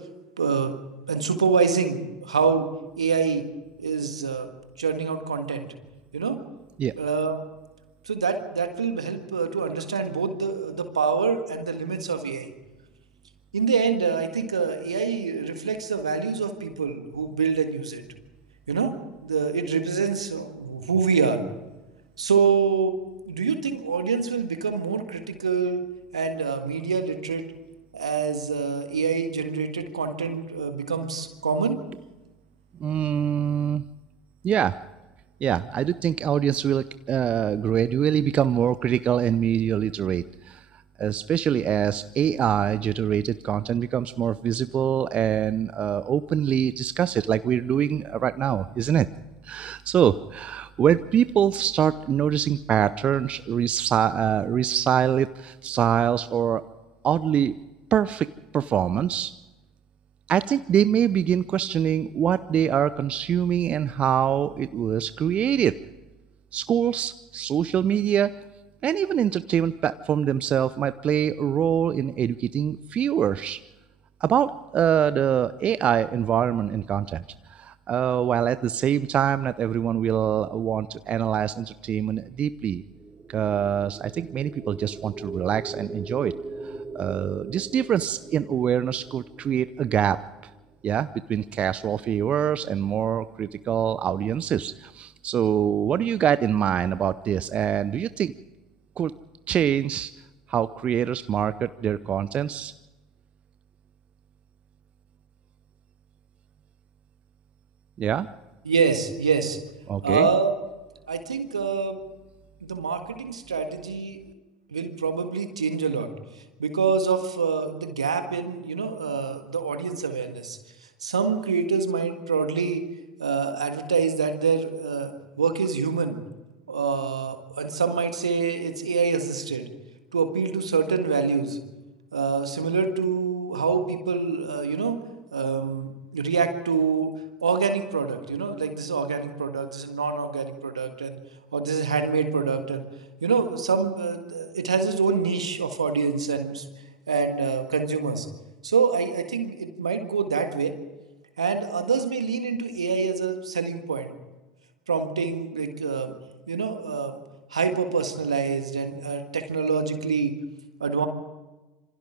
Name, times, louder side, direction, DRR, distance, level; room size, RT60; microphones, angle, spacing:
voice 1, 0.4-0.7 1.1-2.7 3.0-3.4 3.8-4.5 4.8-5.7 6.1-6.4 6.9-7.4 8.1-12.5 13.5-18.0 18.7-21.4 22.2-23.0 23.3-25.8 26.1-27.4 27.9-31.8 108.6-109.6 110.0-110.5 111.1-112.0 112.6-114.2 114.7-116.1 116.6-120.6 121.0-122.8 123.2-126.2 126.7-129.7 130.1-131.6 132.1-135.0 135.3-137.1 137.4-141.2 141.5-142.8 143.2-146.6 147.1-148.3 148.6-150.7 151.4-154.1 154.9-156.1 156.5-157.2 157.5-160.3 160.8-161.1, right 5 dB, 80° right, 8 dB, 1.7 m, -25 dB
voice 2, 32.8-33.8 34.4-34.8 35.4-40.6 41.0-49.1 49.4-56.6 57.0-57.5 57.9-58.3 58.5-59.3 60.3-65.7 66.5-68.3 68.8-73.6 74.2-77.2 77.5-82.8 83.3-86.3 86.6-90.5 90.8-98.3 99.0-99.1 99.5-100.1 100.5-102.7 108.0-108.3 109.9-110.3, right 9 dB, 40° right, 15 dB, 0.6 m, -24 dB
sound 1, 82.9-91.0, right 3 dB, 20° right, 6.0 m, -40 dB
27.0 x 25.5 x 3.8 m, 1.1 s
figure-of-eight pair, 65°, 3 cm